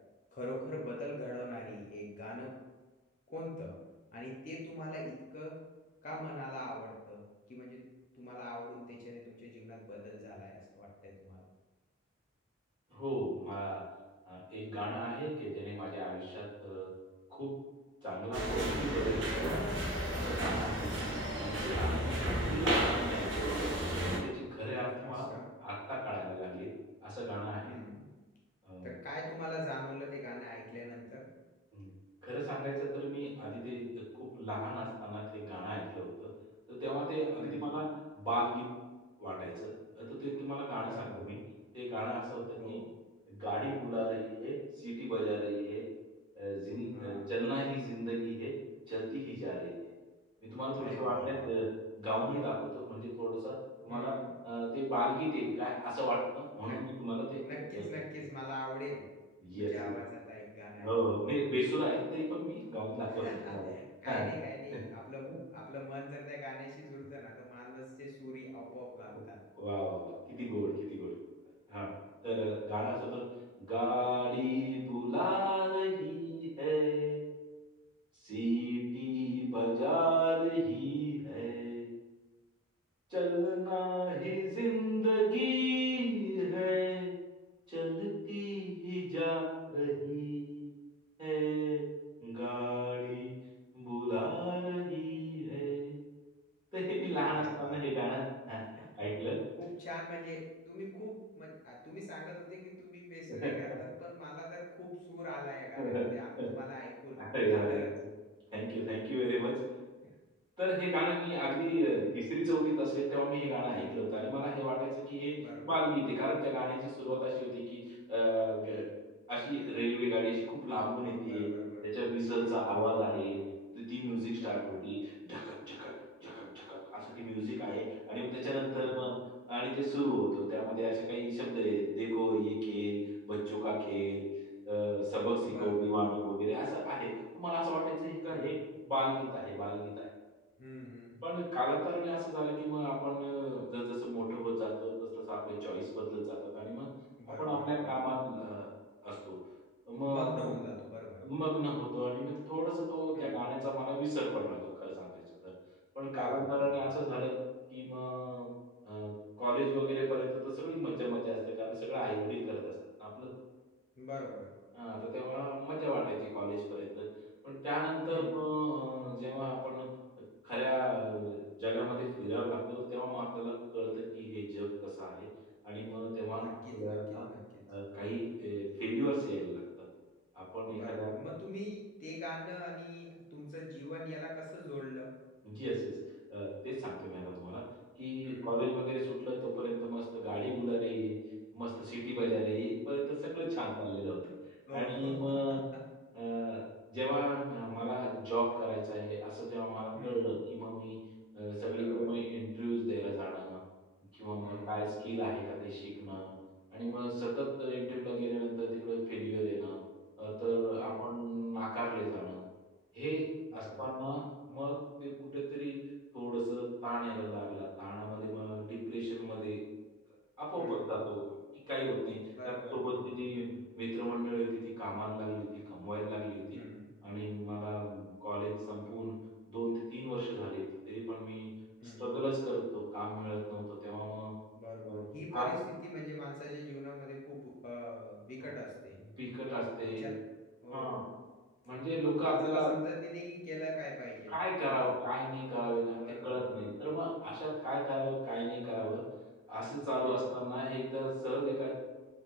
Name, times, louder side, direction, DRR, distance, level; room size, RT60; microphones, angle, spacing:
voice 1, 0.3-2.6 3.3-3.8 4.1-5.7 6.0-7.8 8.1-11.5 19.0-19.3 22.0-22.5 25.0-25.5 27.7-28.1 28.8-31.3 37.4-37.8 40.8-41.3 42.6-42.9 46.9-47.3 50.8-51.5 53.9-54.3 56.6-56.8 57.4-59.1 59.5-60.9 61.2-61.3 63.1-69.4 97.3-97.8 98.7-99.1 99.6-107.3 107.7-107.9 110.0-110.1 112.0-112.3 115.4-115.8 121.2-122.0 122.4-123.4 124.4-124.8 128.6-129.0 135.5-136.3 138.3-138.6 140.6-141.2 147.2-148.0 150.1-151.3 153.1-153.4 156.1-156.9 164.0-164.5 168.0-168.4 176.4-177.6 180.7-185.2 188.2-188.6 193.4-193.9 194.7-195.8 199.9-200.3 201.7-202.1 204.4-204.8 210.8-211.1 213.5-214.0 220.6-221.0 222.3-223.6 226.5-226.9 231.8-232.1 234.6-239.0 239.8-240.2 240.6-241.1 242.2-244.4 244.7-244.9 246.0-246.9 250.0-250.3, left 1 dB, 40° left, -2 dB, 0.5 m, -44 dB
voice 2, 12.9-13.8 14.2-16.9 17.4-17.5 18.0-19.8 20.1-20.9 21.3-23.7 24.0-25.3 25.6-26.7 27.0-27.7 28.6-28.9 31.7-31.9 32.2-36.3 36.7-37.9 38.2-38.6 39.2-39.7 39.9-41.4 41.7-42.8 43.3-45.8 46.3-48.5 48.9-49.7 50.4-51.6 51.9-53.5 53.8-54.1 54.4-57.4 57.7-57.9 59.4-59.9 60.8-63.7 64.1-64.2 64.7-64.8 65.2-65.4 69.6-71.1 71.7-71.9 72.2-73.2 73.6-77.3 78.2-81.9 83.1-87.1 87.7-90.7 91.2-91.8 92.2-93.3 93.7-96.0 96.7-99.4 103.3-103.8 105.8-106.0 106.4-106.5 107.2-107.8 108.5-109.6 110.6-115.3 115.6-118.9 119.3-121.5 121.8-123.4 123.7-125.9 126.2-129.1 129.5-134.3 134.6-137.1 137.3-138.6 138.8-140.1 141.2-146.9 147.3-148.7 149.0-149.4 149.9-150.5 151.2-155.5 155.9-157.3 157.7-158.5 158.8-159.1 159.4-162.7 163.0-163.3 164.7-167.0 167.4-169.8 170.4-175.3 175.6-177.3 177.7-179.6 180.3-181.1 185.4-186.0 186.3-187.6 188.0-191.1 191.5-194.2 194.7-195.6 196.1-196.6 196.9-201.0 201.3-203.6 204.1-206.3 206.7-209.8 210.2-212.4 212.9-213.3 213.5-215.8 216.1-219.6 220.4-221.3 221.7-222.2 222.4-223.4 223.7-226.6 227.0-229.1 229.5-231.5 232.0-234.3 234.8-235.0 235.3-235.5 239.2-240.1 240.7-241.0 241.6-242.7 244.3-249.0 249.5-251.7, right 1 dB, 25° right, -10 dB, 1.4 m, -35 dB
sound 1, 18.3-24.2, right 1 dB, 65° right, 0.7 m, -33 dB
2.8 x 2.0 x 3.7 m, 1.2 s
head